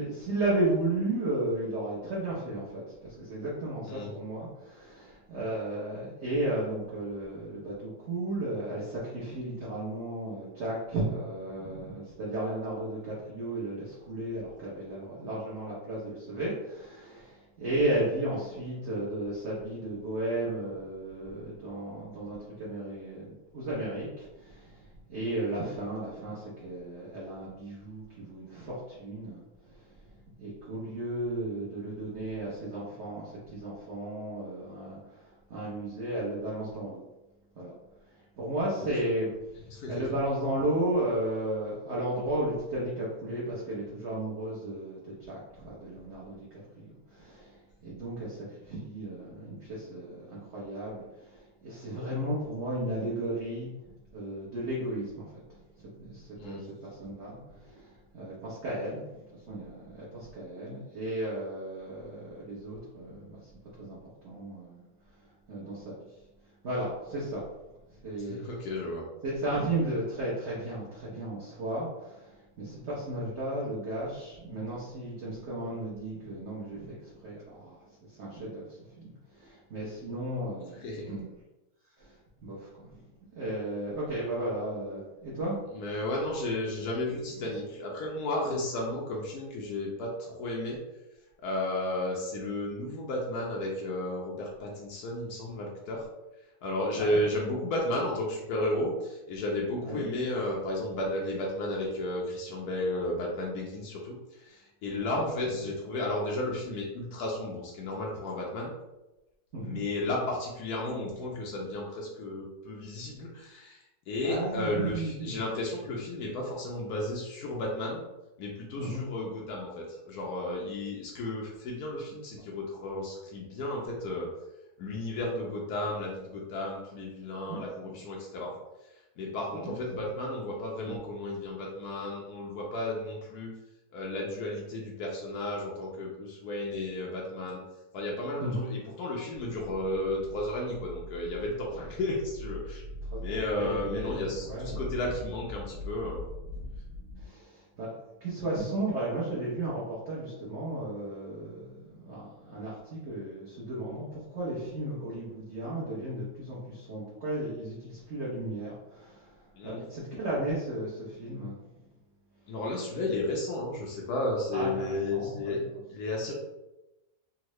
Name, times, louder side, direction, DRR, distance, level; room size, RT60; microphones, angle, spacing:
voice 1, 0.0-30.1 30.4-37.0 37.5-37.7 38.1-53.7 54.1-55.4 55.8-63.5 63.8-64.8 65.2-66.2 66.6-67.5 67.9-68.7 69.2-81.3 82.0-82.1 82.4-83.1 83.3-85.6 87.4-87.5 96.9-97.2 99.8-100.1 105.0-105.6 109.5-109.8 114.2-115.4 115.8-115.9 118.8-119.0 127.5-128.0 129.5-130.1 130.8-131.0 138.4-138.7 143.0-143.2 143.5-144.9 145.3-145.4 147.2-147.9 148.2-161.7 164.5-165.7, right 1 dB, 55° right, -7 dB, 0.9 m, -34 dB
voice 2, 39.7-40.0 56.4-56.6 68.3-69.1 80.8-81.1 85.7-90.8 91.4-96.1 96.6-108.7 109.6-113.8 114.1-118.0 118.4-124.3 124.8-128.5 129.2-133.5 133.9-137.6 137.9-142.8 143.2-146.2 159.6-159.8 162.5-165.6 165.9-166.3, left 1 dB, 80° left, -2 dB, 1.1 m, -33 dB
sound 1, 139.3-147.3, left 1 dB, 90° right, 1.3 m, -42 dB
3.6 x 2.1 x 3.0 m, 0.99 s
omnidirectional pair, 1.6 m